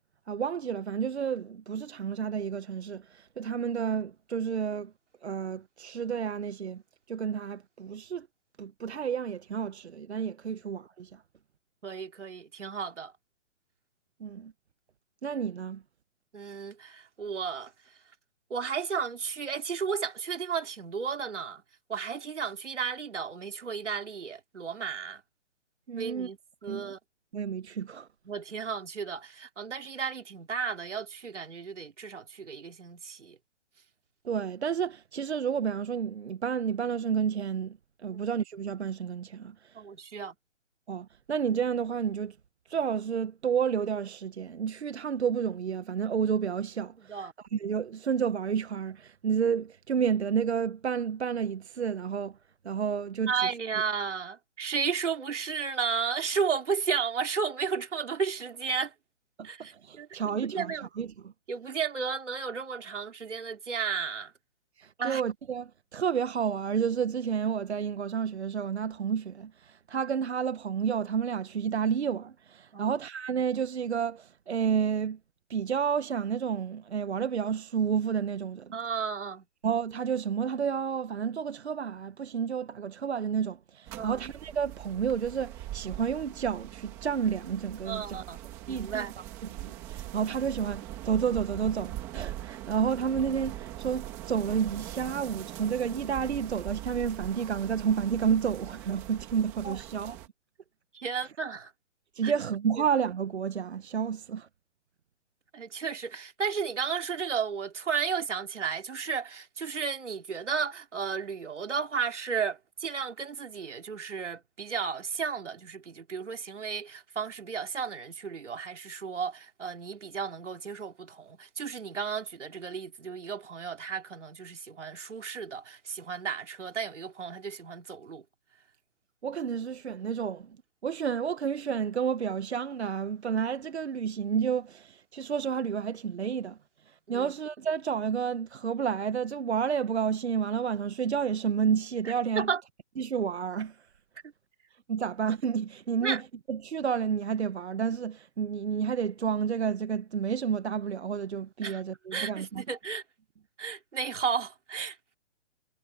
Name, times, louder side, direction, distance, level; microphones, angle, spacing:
voice 1, 0.3-4.9 5.2-6.8 7.1-8.3 8.6-11.2 14.2-14.5 15.2-15.8 25.9-26.3 26.7-26.9 27.3-28.1 34.2-39.8 40.9-42.4 42.7-52.4 52.6-53.5 59.4-61.3 64.8-75.2 75.5-78.8 79.6-88.2 88.7-89.1 89.5-100.2 101.2-101.3 102.1-104.5 129.2-130.6 130.8-142.5 143.0-143.9 144.9-146.2 146.5-152.6, right 7 dB, 65° right, 1.2 m, -30 dB
voice 2, 11.8-13.1 16.3-17.7 18.5-21.6 21.9-25.2 26.0-27.0 28.3-33.4 38.1-38.2 39.7-40.4 47.0-47.3 53.3-58.9 59.4-60.9 61.5-64.3 65.0-65.2 72.7-72.9 78.7-79.5 84.0-84.2 87.9-88.4 88.7-89.1 99.6-99.8 100.9-101.7 102.2-102.3 105.5-128.2 137.1-137.3 142.4-142.6 146.0-146.2 151.6-151.8 152.1-153.0 153.6-155.0, right 6 dB, 85° right, 4.1 m, -33 dB
sound 1, 83.9-100.3, right 14 dB, 10° right, 1.5 m, -41 dB
hypercardioid pair, 180°, 35 cm